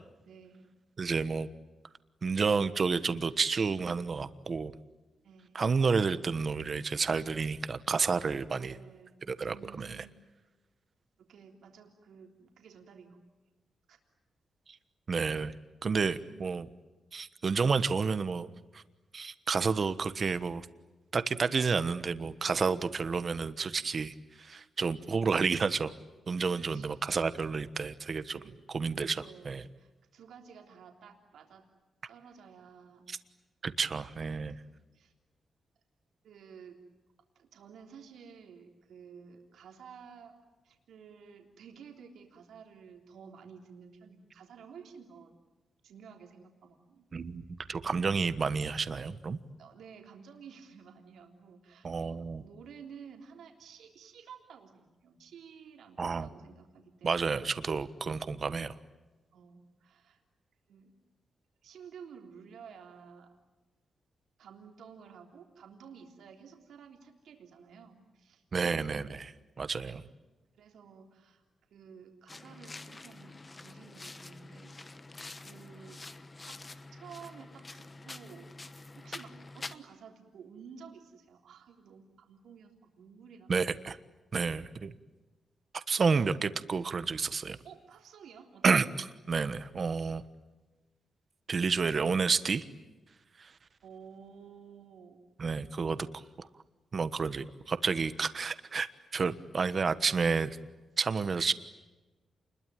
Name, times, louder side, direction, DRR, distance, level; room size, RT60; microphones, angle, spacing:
voice 1, 0.3-0.7 5.2-5.5 8.6-10.1 11.2-13.2 13.9-14.0 25.1-25.2 26.5-26.9 28.4-28.7 29.1-31.6 32.1-33.1 34.5-35.1 36.2-36.8 37.4-40.3 40.6-45.3 45.8-47.1 49.6-57.5 59.3-60.2 60.7-60.9 61.6-63.3 64.4-68.4 70.0-70.1 70.5-71.4 71.7-74.7 75.4-76.0 76.5-76.6 76.9-78.5 78.9-83.5 87.6-89.0 93.8-95.2, right 6 dB, 90° right, 2 dB, 3.4 m, -52 dB
voice 2, 1.0-1.5 2.2-4.7 5.5-8.8 9.3-10.0 15.1-15.5 15.8-16.7 17.1-18.5 18.7-18.8 19.1-20.6 21.1-25.9 26.3-28.4 28.7-29.6 33.1-33.2 33.6-34.6 47.1-47.4 47.7-49.4 51.8-52.4 56.0-56.3 57.0-58.7 68.5-70.0 83.5-84.0 84.3-84.9 85.7-87.6 88.6-90.2 91.5-92.6 93.4-93.5 95.4-96.1 96.9-100.6 101.0-101.5, right 5 dB, 45° right, 12 dB, 1.3 m, -30 dB
sound 1, 72.3-79.8, left 2 dB, 25° left, 1.1 m, -47 dB
29.0 x 21.5 x 9.3 m, 1.2 s
cardioid pair, 110°, 0 cm